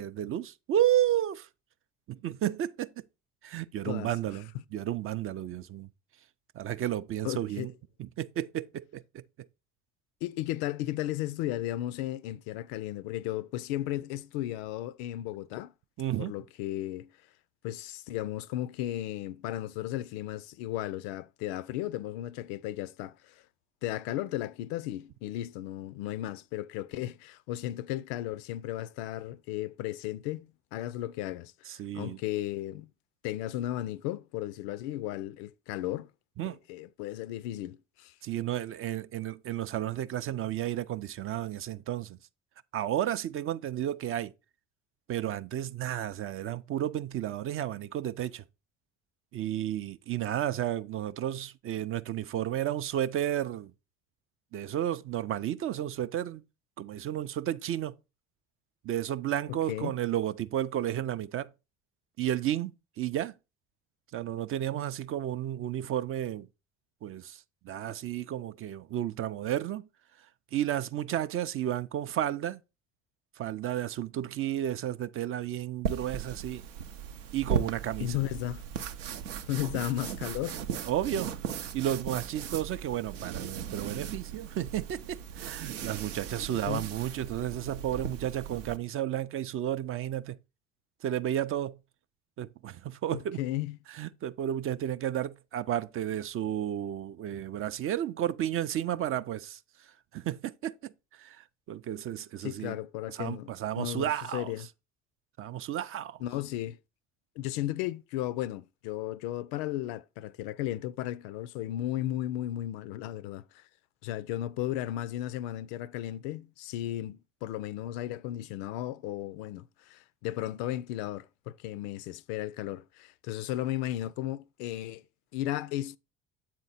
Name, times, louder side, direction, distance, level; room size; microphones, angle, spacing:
voice 1, 0.0-1.5 2.1-3.0 3.4-5.9 6.5-7.7 8.0-9.2 16.0-16.3 31.7-32.2 36.4-36.6 38.2-42.2 42.7-44.3 45.1-48.4 49.3-53.7 54.5-56.4 56.8-57.9 58.8-61.5 62.2-62.7 63.0-63.3 64.1-66.5 67.0-69.9 70.5-72.6 73.4-76.6 77.3-78.2 80.9-81.3 81.7-90.4 91.0-91.8 92.4-93.4 93.9-99.6 100.1-102.8 103.1-104.5 105.4-106.2, right 11 dB, 35° right, 0.4 m, -32 dB
voice 2, 7.2-7.7 10.2-15.7 16.2-17.1 17.6-23.4 23.8-32.9 33.2-36.1 36.4-38.1 59.5-60.0 78.0-78.6 79.5-80.6 86.5-86.9 93.1-93.8 102.4-104.7 106.2-106.8 107.4-113.6 114.0-125.0 125.3-126.0, left 14 dB, 65° left, 0.5 m, -35 dB
sound 1, 75.8-88.8, right 7 dB, 85° right, 0.6 m, -37 dB
7.5 x 4.4 x 4.1 m
hypercardioid pair, 65°, 36 cm